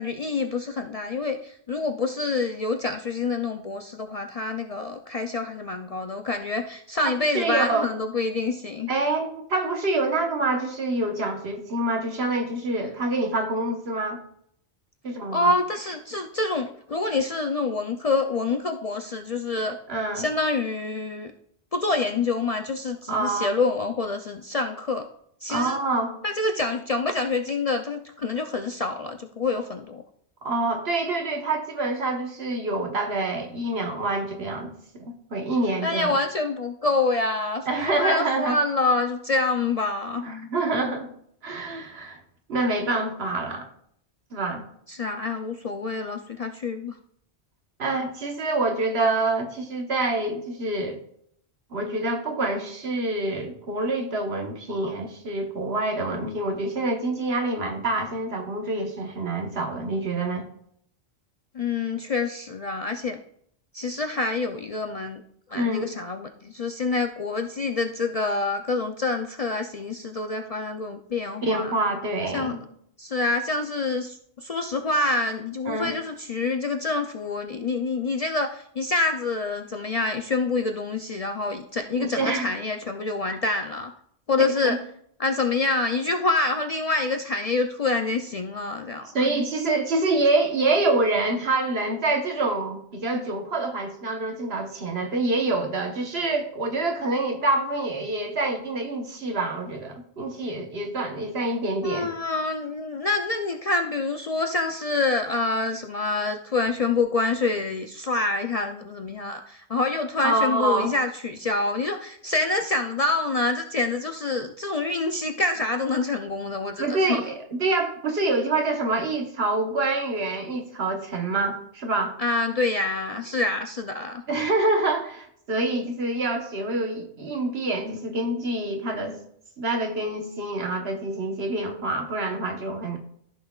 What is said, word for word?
觉意义不是很大，因为如果不是有奖学金的那种博士的话，他那个开销还是蛮高的。我感觉上一辈子班可能都不一定行。哎，他不是有那个吗？就是有奖学金吗？就相当于就是他给你发工资吗？这种哦，但是这这种，如果你是那种文科文科博士，就是相当于不做研究嘛，就是只是写论文或者是上课。其实，那这个奖奖不奖学金的，它可能就很少了，就不会有很多。哦，对对对，它基本上就是有大概一两万这个样子，会一年。那也完全不够呀，算了，就这样吧。那没办法了，是吧？是啊，哎呀，无所谓了，随他去吧。嗯，其实我觉得，其实，在就是。我觉得不管是国内的文凭还是国外的文凭，我觉得现在经济压力蛮大，现在找工作也是很难找的，你觉得呢？嗯，确实啊，而且其实还有一个蛮蛮那个啥的问题，就是现在国际的这个各种政策啊、形势都在发生各种变化。变化，对。像是啊，像是说实话，就无非就是取决于这个政府，你你你你这个一下子怎么样宣布一个东西，然后整一个整个产业全部就完蛋了，或者是啊怎么样一句话，然后另外一个产业又突然间行了这样。所以其实其实也也有人他能在这种比较窘迫的环境当中挣到钱的，但也有的，只是我觉得可能也大部分也也占一定的运气吧，我觉得运气也也占也占一点点。嗯那那你看，比如说像是呃什么突然宣布关税，唰一下怎么怎么样，然后又突然宣布一下取消， oh. 你说谁能想到呢？这简直就是这种运气，干啥都能成功的，我真的说。不是，对呀、啊，不是有一句话叫什么“一朝官员一朝臣”吗？是吧？啊，对呀，是啊，是的。所以就是要学会应变，就是根据它的时代的更新，然后再进行一些变化，不然的话就很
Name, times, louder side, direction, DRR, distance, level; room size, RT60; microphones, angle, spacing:
voice 1, 0.0-8.9 15.3-19.8 20.1-21.3 21.7-25.1 25.4-25.8 26.2-30.0 35.8-40.2 44.9-46.9 61.5-63.2 63.7-65.2 65.5-71.7 72.3-72.5 73.0-83.9 84.3-84.8 85.2-89.3 101.8-117.2 122.2-124.2, left 3 dB, 50° left, 5 dB, 0.5 m, -26 dB
voice 2, 7.3-7.9 8.9-14.2 15.0-15.5 19.9-20.3 23.1-23.5 25.5-26.2 30.4-34.7 35.0-36.2 37.7-38.6 40.2-41.1 41.4-42.2 42.5-43.7 44.3-44.6 47.8-51.0 51.7-60.4 65.5-65.9 71.4-72.6 75.7-75.9 82.0-82.6 84.6-84.8 89.1-102.1 110.2-110.9 116.8-122.2 124.3-129.2 129.6-133.0, right 2 dB, 70° right, 3 dB, 1.4 m, -26 dB
14.5 x 5.8 x 2.4 m, 0.68 s
omnidirectional pair, 1.1 m